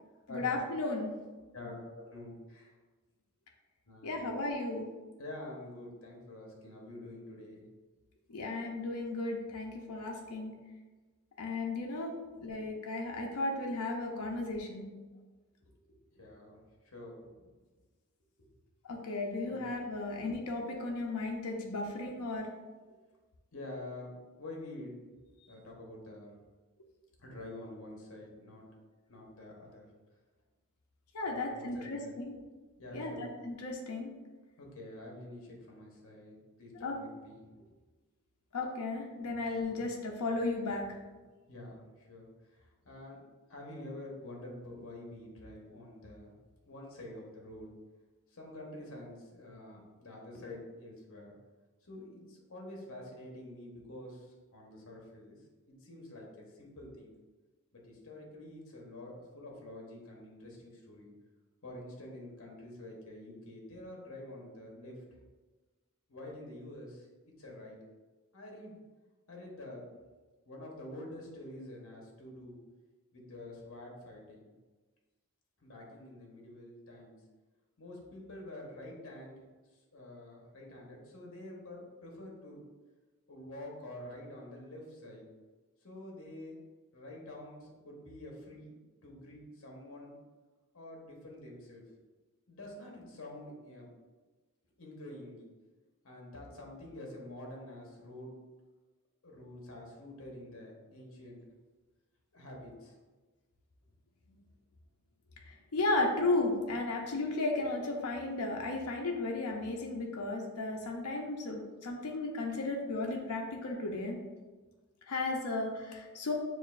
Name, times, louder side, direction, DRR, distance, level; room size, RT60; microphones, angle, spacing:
voice 1, 0.3-1.1 4.0-4.9 8.3-10.5 11.4-12.1 12.4-14.9 18.8-22.5 31.1-32.4 32.9-34.1 36.8-36.9 38.5-40.9 104.3-104.4 105.4-114.2 115.1-116.3, left 2 dB, 85° left, 0 dB, 0.6 m, -34 dB
voice 2, 1.5-2.7 3.9-4.2 5.2-7.6 16.1-16.6 16.8-17.5 18.4-18.5 19.5-19.7 23.5-25.1 25.5-26.3 27.2-28.7 29.1-29.9 31.2-32.2 32.8-33.3 34.6-37.7 41.5-43.2 43.5-46.3 46.6-47.7 48.3-51.3 51.8-55.4 55.7-57.1 57.7-61.1 61.6-65.2 66.1-67.8 68.3-68.8 69.3-69.9 70.5-72.6 73.1-74.5 75.6-77.2 77.8-79.4 79.9-82.6 83.3-85.3 85.8-86.6 86.9-90.1 90.7-91.8 92.5-93.9 94.8-95.5 96.0-98.3 99.2-101.4 102.3-103.0, left 1 dB, 65° left, -1 dB, 1.0 m, -47 dB
6.4 x 2.5 x 2.4 m, 1.3 s
head